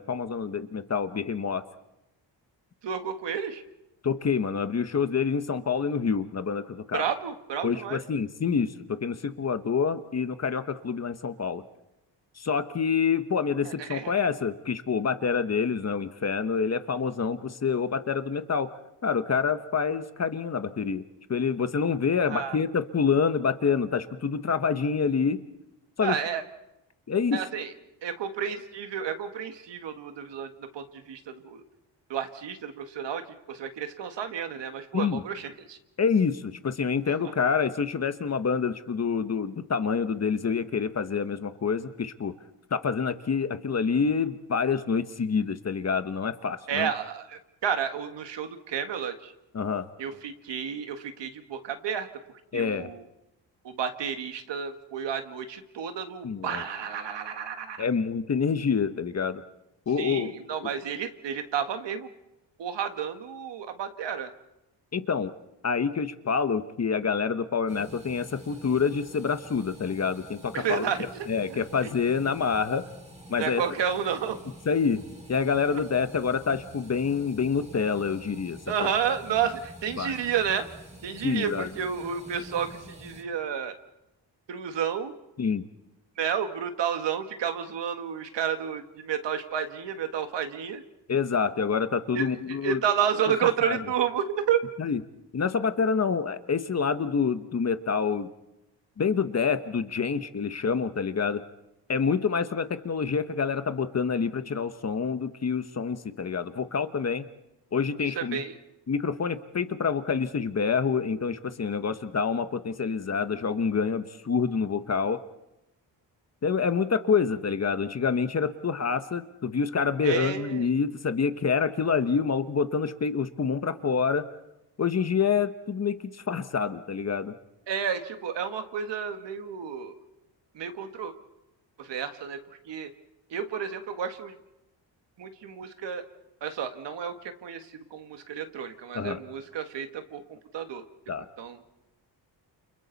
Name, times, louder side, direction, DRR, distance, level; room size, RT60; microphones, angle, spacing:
voice 1, 0.0-1.6 4.0-7.0 7.6-11.6 12.4-18.7 19.0-25.4 26.0-26.2 27.1-27.4 34.9-35.2 36.0-42.3 42.7-46.9 49.5-49.9 52.5-52.9 56.2-56.6 57.8-59.4 59.9-60.3 60.6-60.7 64.9-65.3 65.6-70.8 71.3-72.8 73.3-73.6 74.6-75.0 75.3-78.6 80.0-80.1 81.2-81.7 85.4-85.6 91.1-92.8 93.4-93.8 94.8-95.0 95.3-98.3 99.0-101.4 101.9-107.2 107.7-108.4 108.9-115.2 116.4-124.2 124.8-127.3 138.9-139.2 141.1-141.3, left 6 dB, 35° left, 10 dB, 1.2 m, -27 dB
voice 2, 2.8-3.6 6.9-8.0 13.7-14.1 22.3-22.6 26.0-26.4 27.3-27.7 28.0-31.6 32.1-35.8 37.1-37.2 46.7-49.3 50.0-52.1 52.5-53.0 53.6-57.9 60.0-62.1 62.6-64.3 70.5-71.9 73.4-74.4 75.7-75.8 78.7-80.7 81.0-83.8 84.5-85.1 86.2-90.8 92.1-94.6 108.0-108.6 120.0-120.7 127.7-129.9 130.5-131.1 131.8-132.9 133.3-134.4 135.2-136.0 136.4-140.8 141.4-141.6, right 8 dB, 75° right, 7 dB, 1.9 m, -31 dB
sound 1, 67.7-83.2, right 1 dB, 15° right, 3.0 m, -48 dB
29.5 x 29.0 x 4.2 m, 0.91 s
cardioid pair, 120°, 43 cm